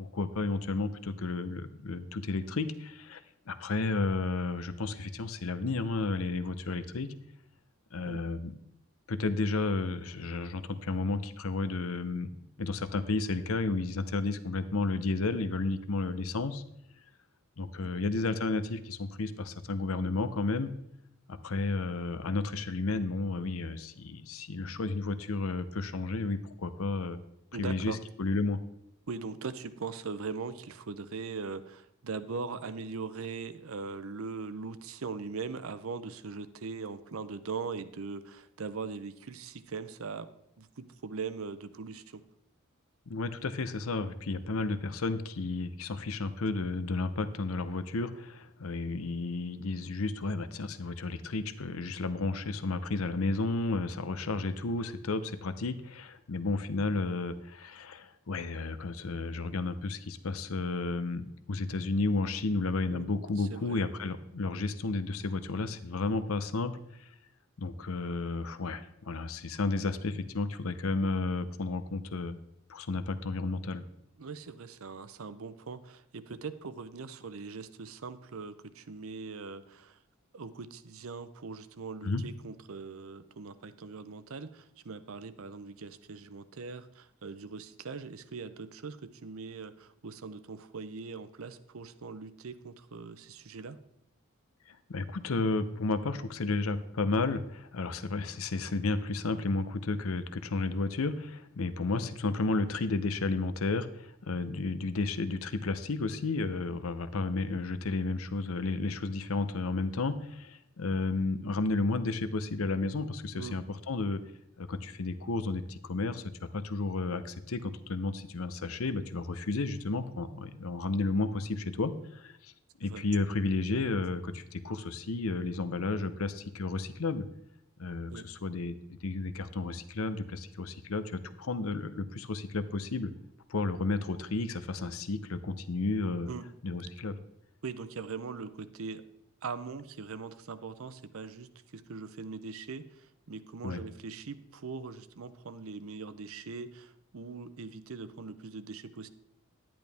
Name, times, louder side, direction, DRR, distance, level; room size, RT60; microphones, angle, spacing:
voice 1, 0.0-3.2 3.5-7.1 7.9-8.5 9.1-12.3 12.6-16.6 17.6-20.7 21.3-27.2 27.6-28.6 43.1-66.7 67.0-67.1 67.6-72.4 72.7-73.9 82.0-82.2 94.7-114.2 114.6-122.5 122.8-127.3 127.8-133.1 133.5-136.3 136.6-137.2 143.6-143.8, left 3 dB, 85° left, 11 dB, 0.7 m, -32 dB
voice 2, 27.5-28.0 29.1-40.3 40.6-42.2 62.9-63.1 63.4-63.9 74.2-80.0 80.3-93.8 113.3-113.6 122.8-123.1 128.1-128.2 136.2-136.5 136.9-137.0 137.6-139.1 139.4-149.1, right 4 dB, 80° right, 13 dB, 0.6 m, -41 dB
11.0 x 10.5 x 3.5 m, 0.77 s
head